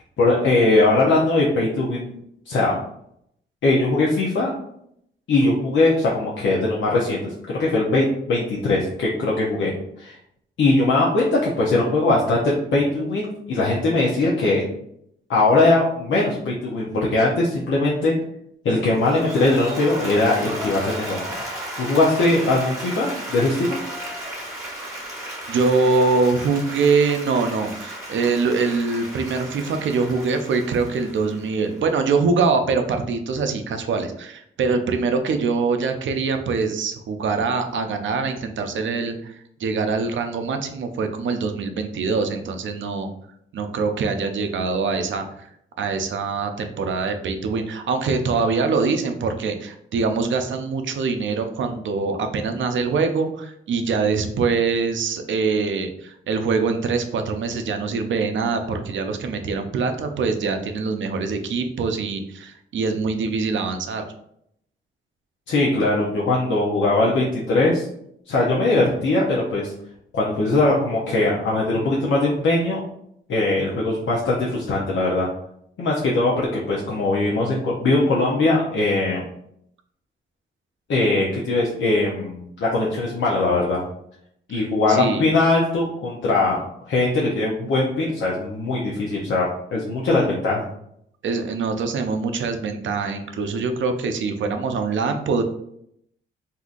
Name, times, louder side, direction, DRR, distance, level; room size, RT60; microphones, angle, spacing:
voice 1, 0.2-2.1 2.5-2.7 3.6-4.5 5.3-7.2 7.5-9.7 10.0-10.2 10.6-14.6 15.3-18.1 18.6-21.4 21.8-23.8 65.5-67.9 68.3-69.7 70.1-72.8 73.3-75.3 75.8-79.3 80.9-83.8 84.5-86.6 86.9-90.6, left 2 dB, 65° left, -5 dB, 0.7 m, -20 dB
Applause, 18.9-32.1, right 1 dB, 15° right, 1.2 m, -34 dB
voice 2, 25.5-43.1 43.5-45.5 45.8-64.1 84.5-84.6 84.9-85.2 91.2-95.4, right 4 dB, 65° right, 6 dB, 0.5 m, -23 dB
3.7 x 2.7 x 2.5 m, 0.73 s
wide cardioid pair, 135°, 21 cm